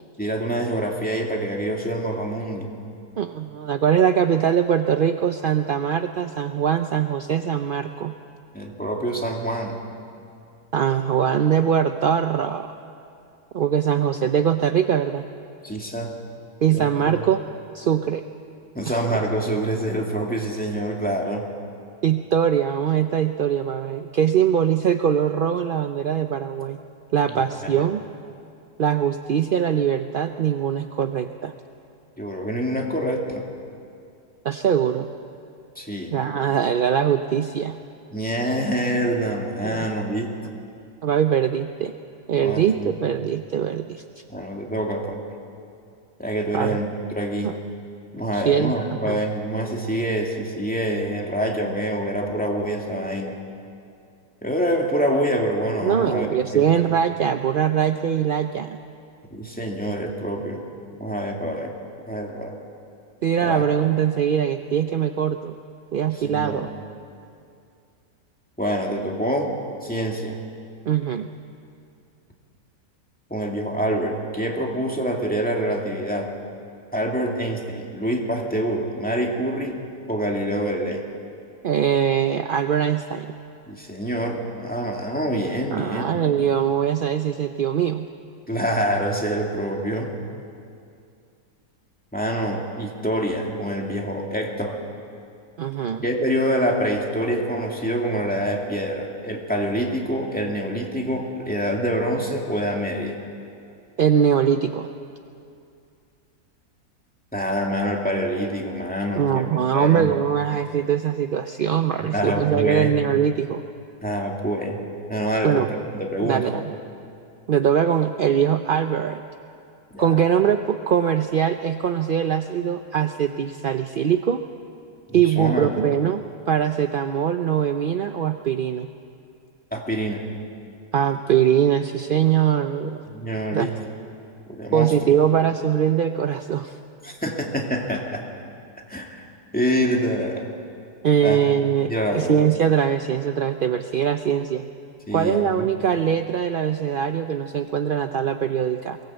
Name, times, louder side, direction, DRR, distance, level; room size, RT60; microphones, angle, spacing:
voice 1, 0.2-2.7 8.5-9.8 15.6-16.1 16.7-17.2 18.7-21.4 27.2-27.4 32.2-33.4 35.8-36.1 38.1-40.3 42.4-42.9 44.3-45.1 46.2-47.5 48.1-53.4 54.4-56.3 56.5-56.6 59.3-60.6 61.0-61.7 62.1-62.5 63.4-63.6 66.2-66.7 68.6-69.5 69.8-70.4 73.3-76.3 76.9-79.8 80.1-81.0 83.7-86.1 86.4-86.5 88.5-90.1 92.1-94.8 96.0-103.2 107.3-109.4 109.7-110.1 112.1-112.9 114.0-114.8 115.1-115.7 116.0-116.5 119.9-120.2 125.1-125.7 129.7-130.2 133.1-133.7 134.5-134.9 137.0-138.2 138.9-139.3 139.5-140.4 141.2-141.4 141.9-142.3 145.1-145.7, right 1 dB, 5° left, -1 dB, 2.2 m, -26 dB
voice 2, 3.2-8.1 10.7-12.7 13.5-15.3 16.6-17.4 17.7-18.2 18.8-19.0 22.0-26.8 27.1-28.0 28.8-31.5 34.4-35.1 36.1-37.8 39.6-39.9 41.0-41.9 42.3-44.0 46.5-46.8 47.4-47.6 48.3-48.7 49.1-49.2 55.8-58.8 63.2-65.6 65.9-66.7 70.9-71.3 81.6-83.3 85.7-88.1 95.6-96.0 104.0-104.9 109.2-113.6 115.4-115.7 116.2-116.6 117.5-119.2 120.0-124.4 125.1-128.9 130.9-133.0 133.5-133.7 134.7-136.7 141.0-144.6 145.1-149.0, right 9 dB, 60° right, 8 dB, 0.6 m, -22 dB
22.5 x 17.5 x 8.0 m, 2.5 s
omnidirectional pair, 1.6 m